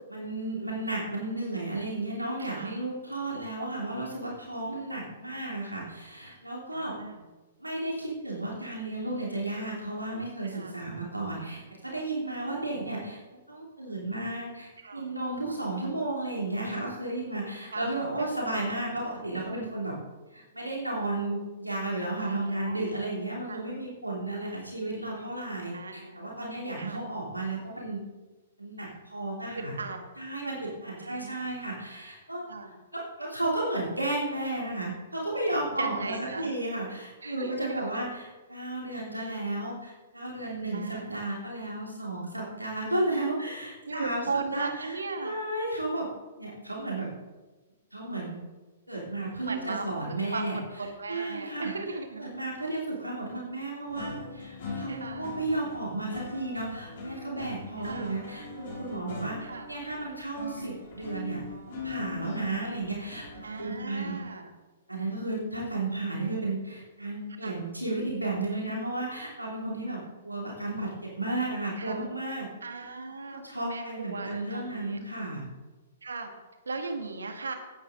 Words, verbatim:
มัน มันหนัก มันเหนื่อย อะไรอย่างเงี้ยเนาะ อยากให้ลูกคลอดแล้วอะค่ะ เพราะรู้สึกว่าท้องมันหนักมากอะค่ะ แล้วก็ไม่ได้คิดถึงว่าการเลี้ยงลูกเนี่ยจะยาก เพราะว่าไม่เคยศึกษามาก่อน แต่ก็ได้ยินมาว่าเด็กเนี่ยจะต้องตื่นมากินนมทุก สอง ชั่วโมง อะไรอย่างเงี้ยค่ะ ก็เคยได้ยินมา เราก็เลยบอก โอ๊ย สบายมาก เพราะปกติเราก็เป็นคนแบบไม่ได้นอนยาวอยู่แล้วค่ะ ทำงานดึก อะไรอย่างเงี้ย มันก็ไม่มีผลอะไรกับชีวิตเราเท่าไร แต่ว่าตอนเนี้ยอยากให้เขาออกมาแล้ว เพราะมัน มันหนักท้องอะค่ะ อึดอัด ใช่ มันอึดอัด ใช่ ๆ ค่ะ ก็ ค่ะ ก็ แล้วเขาก็เหมือนแกล้งแม่นะคะ เขาก็ไม่ยอมออกมาสักทีค่ะ คือมันจะแบบว่า เก้า เดือนก็แล้ว เก้า เดือน หนึ่ง สัปดาห์ก็แล้ว สอง สัปดาห์ก็แล้ว สาม สโตนัปดาห์ นะเนี่ย ใช่ เขาแบบ เนี่ยเขาเหมือนแบบ เขาเหมือนเกิดมาเพืเ่หมือนจมะาสอนแมคว่ ามอดทนแม่ ใช่ค่ะ เกิดมาเพื่อที่จะฝึกความอดทนแม่ เพราะว่าค่เขาะ ไม่ยอมออกมาสักทีเนาะ แม่ก็แบกท้องอยู่อย่างเงี้ย คือคุณหมอบอกว่า ค่ะ เนี่ยถ้ามันเข้า สิบ เดือนเนี่ยผ่าแล้วนะ อะไรอย่างเงี้ย อคือคุณแม่ า อันนั้นก็คือถ้าการผ่านี่คือเป็นการเปคลี่่ยนะ ชีวิตอีกแบบหนึ่งเลยนะ เพราะว่าเราเป็นคนที่แบบกลัวแบบการบาดเจ็บมากอะค่ะ คกลั่ะ วมาก อา ๆ ก็ช็อกไปเหมคุณแม่กลัือนกันเรว ื่องนั้นค่ะ ค่ะ แล้วอย่างงี้อะค่ะ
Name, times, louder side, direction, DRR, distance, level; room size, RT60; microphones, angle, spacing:
voice 1, 0.1-6.9 7.6-13.2 13.5-19.9 20.3-28.0 28.6-29.9 30.2-32.5 32.9-46.1 46.4-47.1 47.9-48.4 48.9-50.6 51.1-51.7 52.2-63.2 63.6-64.2 64.9-72.5 73.3-75.5, right 2 dB, 85° right, -4 dB, 3.1 m, -33 dB
voice 2, 2.4-2.8 6.7-7.3 10.4-10.7 14.8-15.1 17.7-18.3 22.2-22.9 23.5-23.6 25.7-26.2 26.8-27.0 29.5-30.0 31.0-31.4 32.5-32.7 35.8-36.5 37.2-38.1 40.7-41.3 43.9-45.3 49.4-49.9 50.3-52.4 54.9-55.4 57.8-58.2 59.4-59.7 63.4-64.5 67.4-67.6 71.8-72.1 72.6-75.0 76.0-76.3 76.7-77.5, right 4 dB, 70° right, 5 dB, 1.8 m, -37 dB
sound 1, 53.9-63.6, left 3 dB, 50° left, 4.6 m, -41 dB
17.5 x 9.1 x 3.8 m, 1.2 s
figure-of-eight pair, 115°, 0 cm